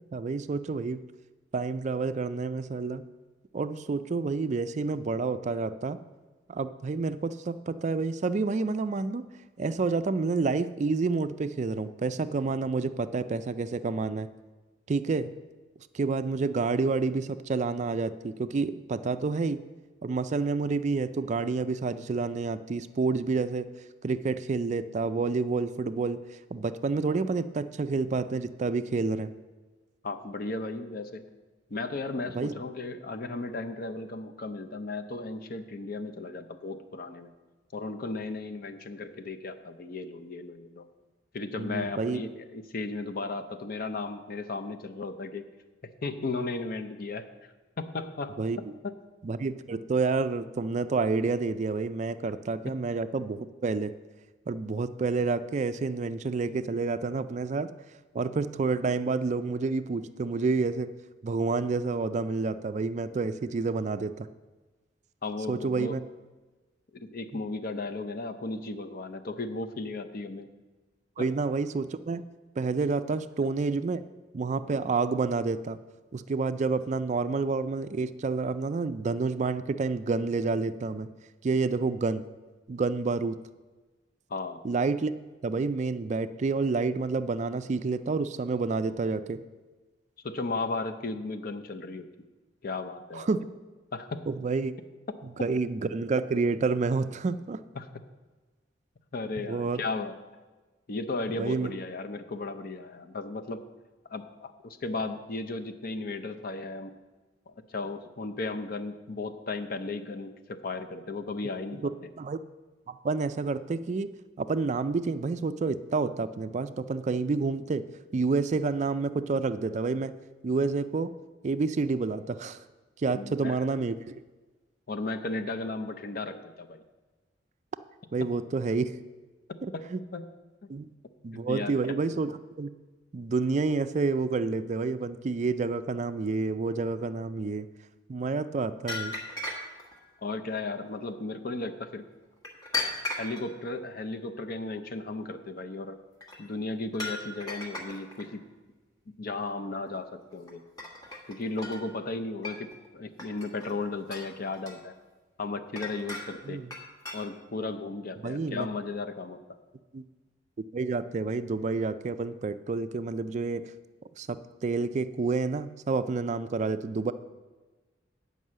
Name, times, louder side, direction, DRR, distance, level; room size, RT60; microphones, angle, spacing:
voice 1, 0.1-1.0 1.5-3.0 3.5-6.0 6.5-9.3 9.6-14.3 14.9-15.3 15.9-19.6 20.0-23.7 24.0-26.2 26.5-29.3 32.2-32.5 41.6-42.2 48.4-48.6 49.2-53.9 54.5-57.7 58.1-60.9 61.2-64.3 65.5-66.0 71.2-72.2 72.6-74.0 74.3-75.8 76.1-81.1 81.4-82.2 82.7-83.4 84.6-85.1 85.4-89.4 93.2-93.5 94.3-94.7 95.4-97.6 99.5-99.8 101.4-101.7 111.8-111.9 112.2-112.4 112.9-114.1 114.4-117.8 118.1-120.1 120.4-121.1 121.4-122.6 123.0-123.9 128.1-128.9 129.6-130.0 130.7-130.9 131.2-132.7 133.1-137.7 138.1-139.1 156.5-156.7 158.2-158.7 159.9-160.0 160.7-163.7 164.2-167.1, right 4 dB, 40° right, 12 dB, 0.4 m, -29 dB
voice 2, 30.0-31.2 31.7-37.3 37.7-40.9 41.3-45.5 46.0-47.3 47.8-48.4 48.8-48.9 52.7-52.8 65.2-66.0 66.9-70.5 71.2-71.3 84.3-84.6 90.2-92.1 92.6-93.3 93.9-94.3 95.1-95.2 97.8-97.9 99.1-100.2 100.9-103.6 104.1-106.9 107.5-111.9 123.1-123.6 124.9-126.8 129.5-130.3 131.5-131.8 140.2-142.0 143.2-146.0 146.4-148.4 149.2-150.6 151.3-152.7 152.9-154.9 155.4-156.6 157.1-159.4, left 3 dB, 50° left, 8 dB, 0.6 m, -35 dB
sound 1, 138.9-140.0 142.4-143.5 146.2-146.4 146.9-148.3 150.3-150.5 150.8-151.9 152.4-152.9 153.2-153.8 154.1-154.8 155.8-156.4 156.7-157.2, left 3 dB, 20° left, 1.4 m, -36 dB
9.4 x 5.4 x 7.4 m, 1.2 s
head